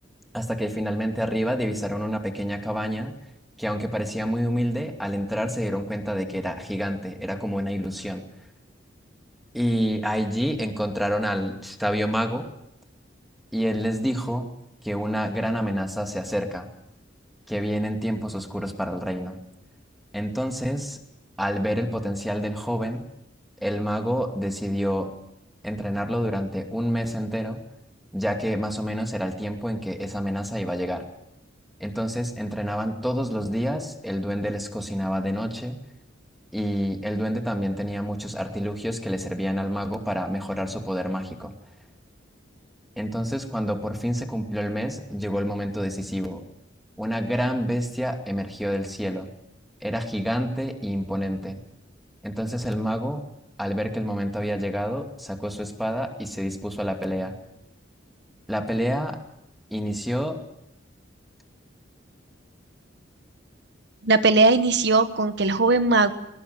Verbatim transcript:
hasta que finalmente arriba divisaron una pequeña cabaña que aunque parecía muy humilde, al entrar se dieron cuenta de que era gigante, era como una ilusión. Y allí encontraron al sabio mago y él les dijo que una gran amenaza se acerca, que vienen tiempos oscuros para el reino. Entonces, al ver el potencial del joven, el mago decidió entrenarlo durante un mes entero, ya que más o menos era el tiempo en que esa amenaza iba a llegar. Entonces entrenaban todos los días, el duende les cocinaba de noche y el duende también tenía muchos artilugios que le servían al mago para mejorar su poder mágico. Entonces, cuando por fin se cumplió el mes, llegó el momento decisivo. Una gran bestia emergió del cielo. Era gigante e imponente. Entonces el mago, al ver que el momento había llegado, sacó su espada y se dispuso a la pelea. La pelea inició... La pelea inició con que el joven mago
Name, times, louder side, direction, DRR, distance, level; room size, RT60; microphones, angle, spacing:
voice 1, 0.3-3.1 3.6-8.2 9.5-12.4 13.5-14.5 14.8-16.7 17.5-19.4 20.1-21.0 21.4-23.1 23.6-25.1 25.6-27.6 28.1-31.0 31.8-35.8 36.5-41.5 43.0-46.4 47.0-49.3 49.8-51.6 52.2-53.2 53.6-57.3 58.5-59.2 59.7-60.4, equal, ahead, 4 dB, 2.5 m, -28 dB
voice 2, 64.0-66.1, right 3 dB, 65° right, 10 dB, 1.4 m, -19 dB
22.5 x 20.5 x 7.9 m, 0.81 s
head